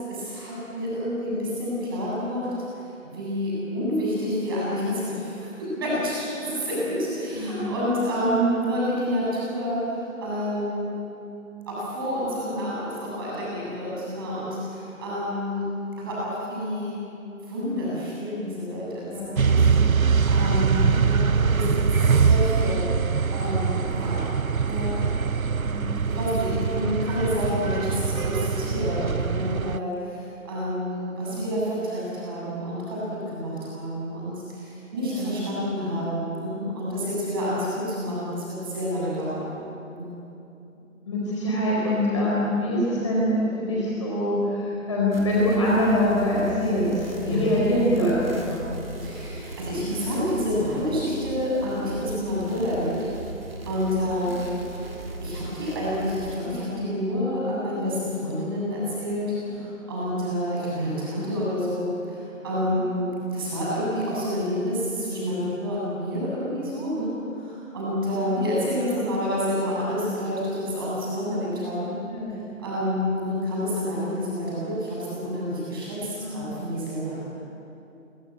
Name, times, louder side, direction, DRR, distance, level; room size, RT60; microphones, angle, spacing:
voice 1, 0.1-9.8 10.2-10.9 11.7-15.6 16.0-17.0 17.5-19.7 20.3-22.9 23.3-24.2 24.6-24.9 26.0-39.5 39.9-40.1 47.2-47.4 49.0-52.9 53.6-71.9 72.6-77.2, equal, 15° right, -6 dB, 7.8 m, -29 dB
voice 2, 7.3-7.8 8.2-8.5 12.2-12.4 19.1-19.5 25.6-25.9 31.3-31.6 35.0-35.4 41.1-48.7 59.4-59.5 68.2-68.4 72.1-72.4 76.1-76.8, equal, 20° left, -5 dB, 4.9 m, -25 dB
sound 1, 19.4-29.8, right 5 dB, 85° right, 0.8 m, -23 dB
sound 2, 45.1-56.4, right 2 dB, 45° right, 3.5 m, -37 dB
25.5 x 24.5 x 8.6 m, 2.8 s
figure-of-eight pair, 165°, 41 cm